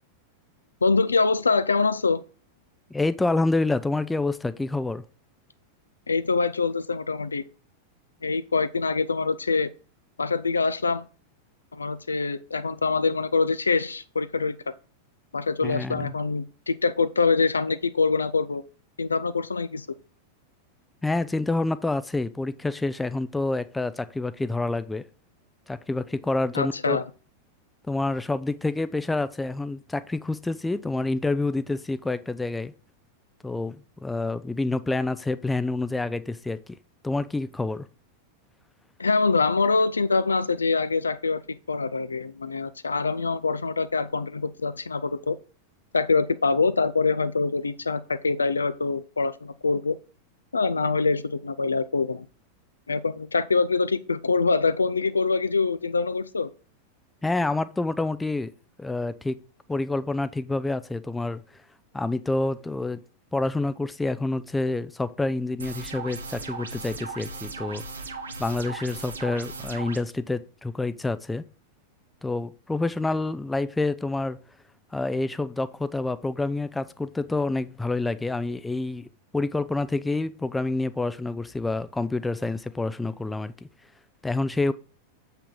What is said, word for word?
বন্ধু, কি অবস্থা? কেমন আছো? এই তো আলহামদুলিল্লাহ। তোমার কি অবস্থা, কি খবর? এই তো ভাই, চলতেছে মোটামুটি। এই কয়েকদিন আগে তোমার হচ্ছে বাসার দিকে আসলাম। আমার হচ্ছে এখন তো আমাদের মনে করো যে শেষ পরীক্ষা টরীক্ষা। বাসায় চলে আসলাম হ্যাঁ। এখন। ঠিকঠাক করতে হবে যে সামনে কি করব না করব। চিন্তা ভাবনা করছো নাকি কিছু? হ্যাঁ, চিন্তা ভাবনা তো আছে। পরীক্ষা শেষ, এখন তো একটা চাকরি বাকরি ধরা লাগবে। চাকরি বাকরি করার জন্য আচ্ছা। তো তোমার সব দিক থেকে প্রেশার আছে। এখন চাকরি খুঁজতেছি, তোমার ইন্টারভিউ দিতেছি কয়েকটা জায়গায়। তো আহ, বিভিন্ন প্ল্যান আছে, প্ল্যান অনুযায়ী আগাইতেছি আর কি। তোমার কি খবর? হ্যাঁ বন্ধু, আমারও চিন্তা ভাবনা আছে যে আগে চাকরি বাকরি করার আগে মানে হচ্ছে আর আমি আমার পড়াশোনাটাকে আর কন্টিনিউ করতে চাচ্ছি না আপাতত। চাকরি বাকরি পাবো, তারপরে হয়তো যদি ইচ্ছা থাকে তাইলে হয়তো পড়াশোনা করব। আর না হলে সুযোগ না পাইলে আর করবো না। এখন চাকরি বাকরি তো ঠিক করবা, তা কোন দিকে করবা কিছু চিন্তা ভাবনা করছো? হ্যাঁ, আমার তো মোটামুটি আহ, ঠিক পরিকল্পনা ঠিকভাবে আছে তোমার। আমি তো তো পড়াশোনা করছি, এখন হচ্ছে সফটওয়্যার ইঞ্জিনিয়ার হিসাবে চাকরি করতে চাইতেছি আর কি। তো বাংলাদেশের সফটওয়্যার ইন্ডাস্ট্রিতে ঢোকার ইচ্ছা আছে। তো প্রফেশনাল লাইফে তোমার আহ, এইসব দক্ষতা বা প্রোগ্রামিংয়ের কাজ করতে তো অনেক ভালোই লাগে। আমি এই পরিকল্পনা থেকেই প্রোগ্রামিং নিয়ে পড়াশোনা করছি বা কম্পিউটার সায়েন্সে পড়াশোনা করলাম আর কি। তো এখন সেই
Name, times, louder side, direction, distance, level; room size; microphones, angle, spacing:
voice 1, 0.8-2.2 6.1-7.4 8.2-9.7 10.2-11.1 11.7-14.6 15.3-18.6 19.0-19.9 26.5-27.0 39.0-41.4 41.7-45.4 45.9-50.0 50.5-52.3 52.9-56.5, left 4 dB, 75° left, 0.4 m, -24 dB
voice 2, 2.9-5.0 15.6-16.1 21.0-25.1 25.7-27.0 27.9-32.7 33.4-36.8 37.0-37.9 57.2-58.5 58.8-59.4 59.7-61.4 61.9-63.0 63.3-67.8 68.4-71.4 72.2-74.4 74.9-79.1 79.3-83.7 84.2-84.7, left 2 dB, 10° left, 0.4 m, -28 dB
sound 1, 65.6-70.0, right 3 dB, 70° right, 1.0 m, -37 dB
7.2 x 5.6 x 3.8 m
figure-of-eight pair, 90°, 0 cm